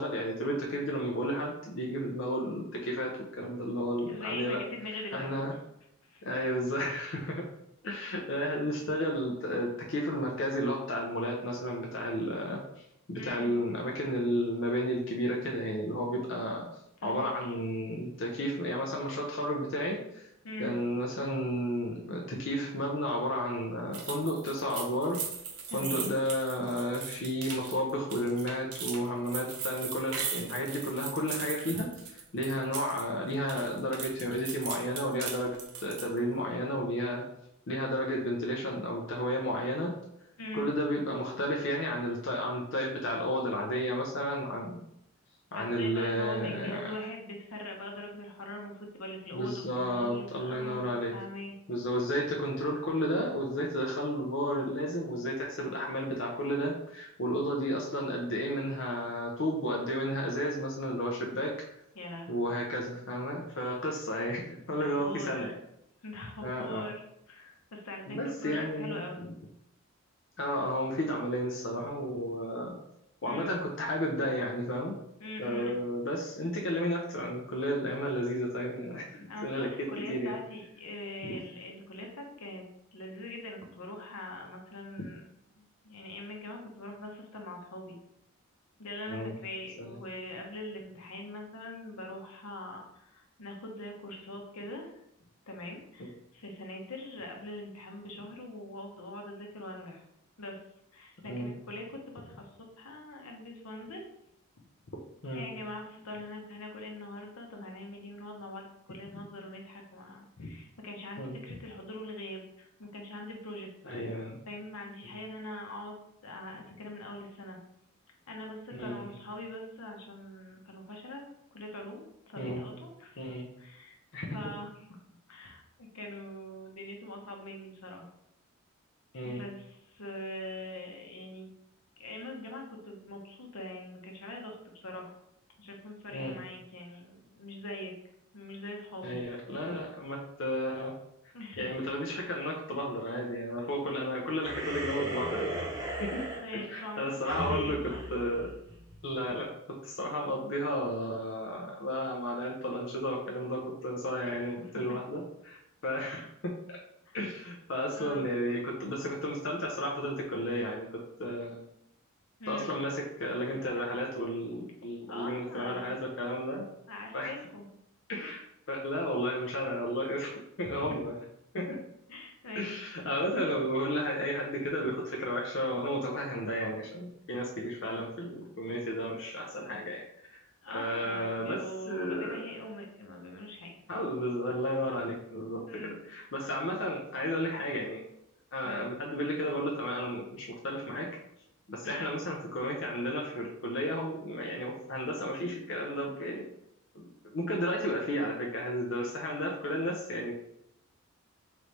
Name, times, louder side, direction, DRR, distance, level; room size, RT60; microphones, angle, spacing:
voice 1, 0.0-4.6 5.1-5.5 6.2-7.5 7.8-16.7 17.0-20.3 20.6-25.2 25.7-31.9 32.3-37.2 37.7-39.9 40.5-44.8 45.5-46.9 49.3-51.1 51.7-61.5 62.3-65.5 66.4-66.9 68.1-69.3 70.4-72.8 73.2-74.9 75.4-80.3 81.2-81.4 89.1-89.4 89.8-90.0 96.0-96.1 101.2-101.5 105.2-105.5 110.4-110.5 111.2-111.4 113.8-114.4 118.7-119.0 122.4-122.6 123.2-123.5 124.1-124.5 129.1-129.4 136.1-136.4 139.0-140.9 141.6-145.6 146.0-146.2 146.5-148.5 149.0-149.5 149.8-156.8 157.1-161.7 162.5-166.7 167.1-167.3 168.1-171.1 171.5-171.8 172.5-180.0 180.3-180.4 180.7-182.4 183.9-188.0 188.5-191.1 191.7-196.4 196.9-200.3, equal, 55° left, -1 dB, 0.6 m, -33 dB
voice 2, 4.1-5.4 6.0-6.2 13.2-13.6 17.0-17.6 20.4-20.8 25.7-26.1 40.4-40.7 45.5-51.5 61.9-62.5 64.7-65.5 66.0-67.0 67.3-69.2 73.2-73.6 75.2-75.8 79.3-82.7 82.9-85.2 85.5-88.0 88.8-94.9 95.5-100.0 100.4-100.6 100.9-104.0 105.3-114.0 114.5-117.6 118.3-124.0 124.3-124.7 125.3-128.1 129.2-131.5 132.0-135.1 135.6-137.9 138.3-139.2 141.3-141.7 146.1-148.0 154.2-154.8 156.0-156.3 157.1-157.2 157.9-158.3 162.4-162.7 165.1-166.0 166.9-167.7 170.7-170.9 172.1-172.7 180.6-183.8 185.7-186.0 188.6-188.9 191.8-192.1, left 1 dB, 85° left, 2 dB, 0.9 m, -43 dB
sound 1, 23.9-33.0 33.3-36.2, right 6 dB, 90° right, 0.7 m, -39 dB
sound 2, 144.4-149.1, right 1 dB, 15° right, 0.4 m, -37 dB
4.0 x 3.1 x 3.2 m, 0.77 s
head